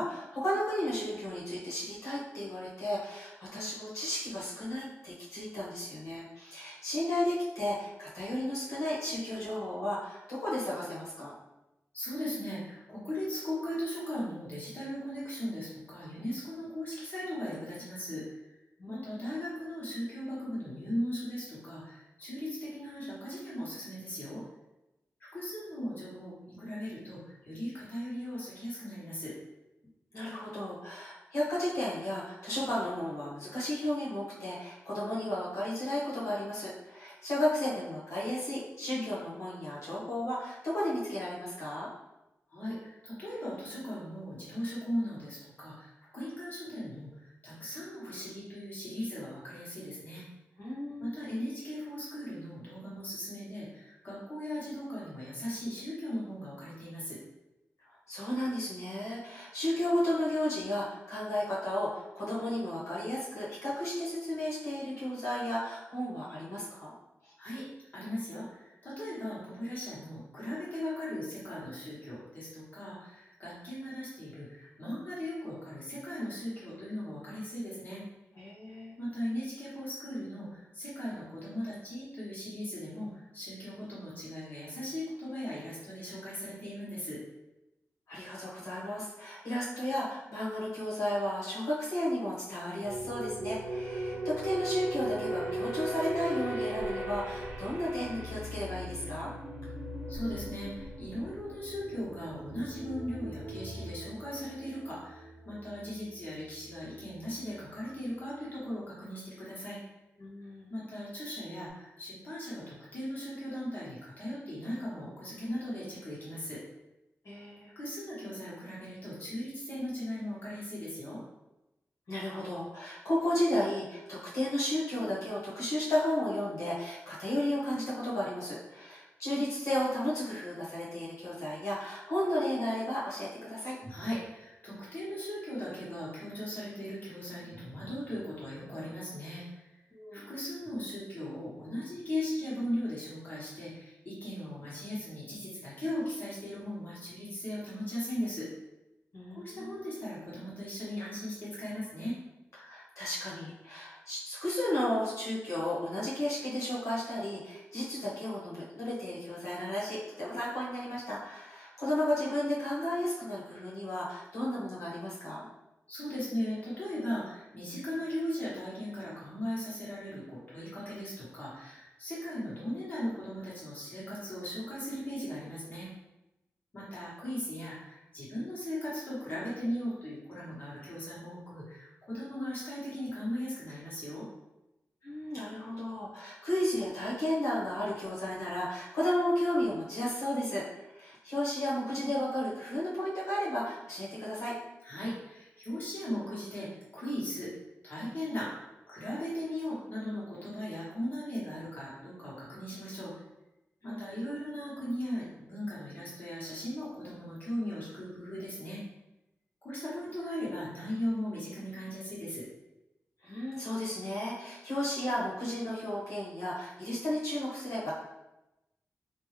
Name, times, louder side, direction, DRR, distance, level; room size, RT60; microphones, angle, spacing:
voice 1, 0.0-11.3 18.8-19.3 30.1-41.9 50.6-51.1 57.9-66.9 67.2-67.3 78.4-78.9 88.1-99.3 110.2-110.7 117.2-117.7 122.1-133.7 139.9-140.3 149.1-149.9 152.6-165.5 185.0-190.6 190.9-194.6 203.8-204.1 213.2-217.9, left 1 dB, 85° left, -7 dB, 1.4 m, -33 dB
voice 2, 11.9-18.2 18.9-24.4 25.2-29.3 42.5-50.2 51.0-57.2 67.4-67.6 67.9-78.0 79.0-87.2 100.1-109.8 110.7-116.6 117.7-121.2 133.8-139.7 140.1-148.5 149.3-152.1 165.9-175.9 176.7-184.3 194.8-197.5 197.8-198.5 198.9-203.1 203.8-208.8 209.6-212.4, left 1 dB, 40° left, -8 dB, 1.4 m, -38 dB
sound 1, 92.8-107.5 107.7-108.0, right 1 dB, 35° right, 0.8 m, -39 dB
3.8 x 2.6 x 3.2 m, 0.95 s
wide cardioid pair, 180°, 5 cm